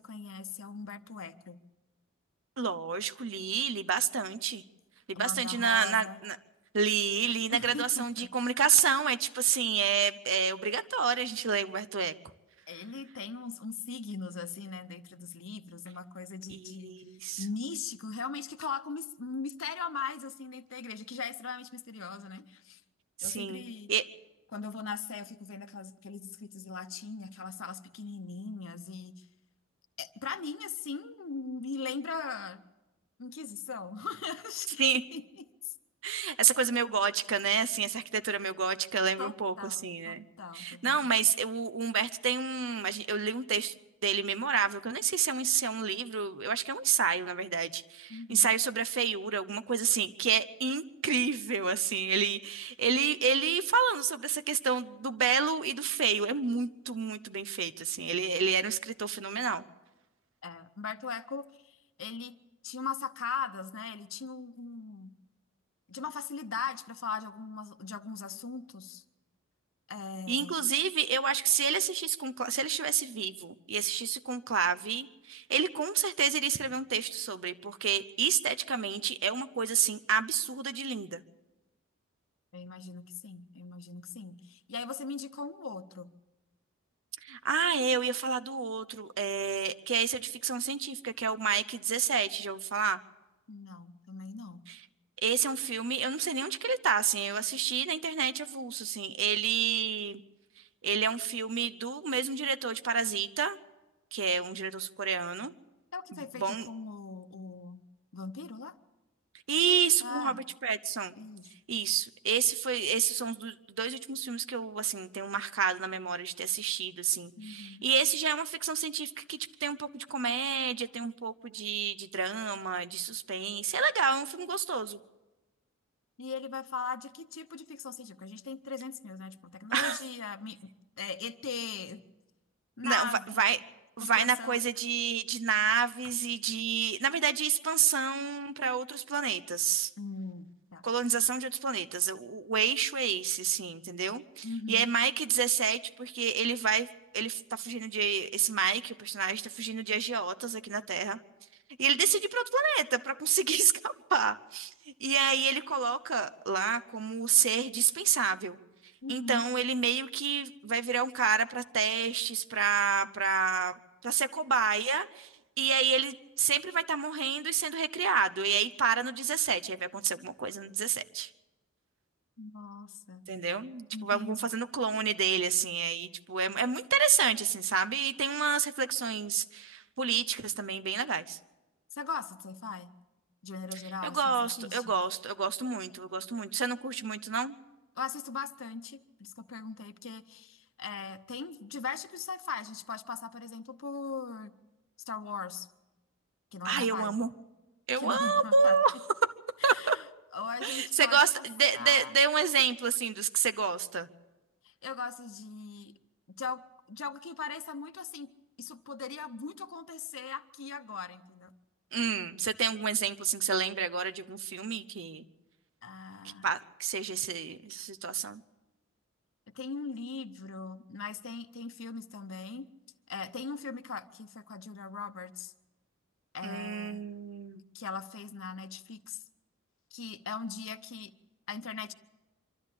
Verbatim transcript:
conhece a Humberto Eco? Lógico, li, li bastante. Li bastante na, na, na, li, li na graduação de comunicação. É tipo assim, é, é obrigatório a gente ler Humberto Eco. Ele tem uns, uns signos, assim, né, dentro dos livros, uma coisa de, de místico, realmente, que coloca um mistério a mais, assim, dentro da igreja, que já é extremamente misteriosa, né? Eu Sim. sempre... E... Quando eu vou na Sé, eu fico vendo aquelas, aqueles escritos em latim, aquelas salas pequenininhas e... Pra mim, assim, me lembra Inquisição. Sim. Essa coisa meio gótica, né? Assim, essa arquitetura meio gótica lembra total, um pouco, assim, né? Total, total. Não, mas o, o Humberto tem um... Eu li um texto dele memorável, que eu nem sei se é um, se é um livro, eu acho que é um ensaio, na verdade. Uhum. Ensaio sobre a feiura, alguma coisa assim, que é incrível, assim. Ele, ele, ele falando sobre essa questão do belo e do feio. É muito, muito bem feito, assim. Ele, ele era um escritor fenomenal. É, Humberto Eco, ele tinha umas sacadas, né? Ele tinha um... de uma facilidade para falar de, algumas, de alguns assuntos. É... E, inclusive, eu acho que se ele assistisse com, se ele estivesse vivo e assistisse Conclave, ele com certeza iria escrever um texto sobre, porque esteticamente é uma coisa assim absurda de linda. Eu imagino que sim, eu imagino que sim. E aí você me indicou um outro. Ah, eu ia falar do outro, é, que é esse de ficção científica, que é o Mike dezessete, já ouviu falar? Não, também não. Esse é um filme, eu não sei nem onde que ele tá, assim, eu assisti na internet avulso, assim, ele, ele é um filme do mesmo diretor de Parasita, que é um diretor sul-coreano. É o que foi feito Bom... com o, o vampiro lá? Isso, ah. com o Robert Pattinson. Hum. Isso, esse foi, esses são os dois últimos filmes que eu, assim, tenho marcado na memória de ter assistido, assim. Uhum. E esse já é uma ficção científica que, tipo, tem um pouco de comédia, tem um pouco de, de drama, de suspense, é legal, é um filme gostoso. E ele vai falar de que tipo de ficção científica? A gente tem trezentos mil, né? Tipo, tecnologia, é, E T... Não, vai, vai, vai na coisa de, de naves e de... Na verdade, expansão para outros planetas. Hum, tá. Colonização de outros planetas. O, o eixo é esse, sim, entendeu? Uhum. E é Mike dezessete porque ele vai... Ele tá fugindo de... Esse Mike, o personagem, tá fugindo de agiotas aqui na Terra. E ele decide ir para outro planeta para conseguir escapar. E aí ele coloca lá como ser dispensável. Uhum. Então ele meio que vai virar um cara para testes, para para ser cobaia. E aí ele sempre vai estar tá morrendo e sendo recriado. E aí para no dezessete. Aí vai acontecer alguma coisa no dezessete. Nossa. Entendeu? Uhum. Tipo, vão fazendo clone dele, assim. Aí, tipo, é, é muito interessante, assim, sabe? E tem umas reflexões políticas também bem legais. Você gosta de sci-fi? De maneira geral? Eu gosto, eu gosto, eu gosto muito, eu gosto muito. Você não curte muito, não? Eu assisto bastante, por isso que eu perguntei, porque é, tem diversos tipos de sci-fi. A gente pode passar, por exemplo, por Star Wars. Que não é Ai, eu amo! Eu amo! Você gosta... Dê, dê, dê um exemplo, assim, dos que você gosta. Eu gosto de, de, de algo que pareça muito assim, isso poderia muito acontecer aqui agora, entendeu? Hum, você tem algum exemplo assim que você lembra agora de algum filme que, ah, que, que seja esse, essa situação? Eu tenho um livro, mas tem, tem filmes também. É, tem um filme que, que foi com a Julia Roberts, é, hum. que ela fez na Netflix, que é um dia que a internet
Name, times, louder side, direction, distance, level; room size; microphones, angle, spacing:
voice 1, 0.0-1.6 5.1-6.2 7.5-8.3 12.7-17.0 17.4-22.8 23.2-23.9 24.5-29.2 30.0-32.6 33.2-34.8 35.1-35.2 35.6-35.7 37.6-37.7 39.2-41.1 48.1-48.5 60.4-62.3 62.6-65.1 65.9-69.0 69.9-70.5 82.5-86.1 93.5-94.6 105.9-107.8 108.1-108.8 110.0-110.4 111.2-111.5 117.4-117.8 126.2-130.7 131.0-132.0 132.8-133.5 134.0-134.7 140.0-140.8 144.4-144.9 159.0-159.4 172.4-173.2 173.9-174.5 181.9-182.9 183.4-185.0 188.0-194.5 195.1-195.7 196.5-197.2 198.0-198.8 199.6-200.0 200.3-201.4 201.7-202.2 204.8-205.9 206.4-206.6 206.9-211.5 215.8-216.5 219.5-222.7 223.1-225.5 226.3-227.0 227.7-229.2 229.9-231.1 231.5-231.9, left 5 dB, 75° left, 0.8 m, -39 dB
voice 2, 2.6-4.6 5.1-6.4 6.7-12.1 16.5-17.4 23.2-23.6 23.9-24.0 34.8-35.0 36.0-40.2 40.5-59.6 70.3-81.2 87.2-93.0 94.7-94.8 95.2-100.2 100.8-103.6 104.1-105.5 106.1-106.7 109.5-111.1 111.7-125.0 129.7-130.0 132.8-133.6 134.0-139.9 140.8-146.9 147.1-151.2 151.8-158.6 159.1-163.7 164.0-165.3 165.6-171.3 173.3-181.4 184.0-187.6 196.6-197.3 197.9-198.9 199.6-200.0 200.6-204.1 211.9-215.2 216.4-218.4 226.4-227.6, right 6 dB, 70° right, 0.7 m, -29 dB
25.0 x 13.0 x 8.3 m
head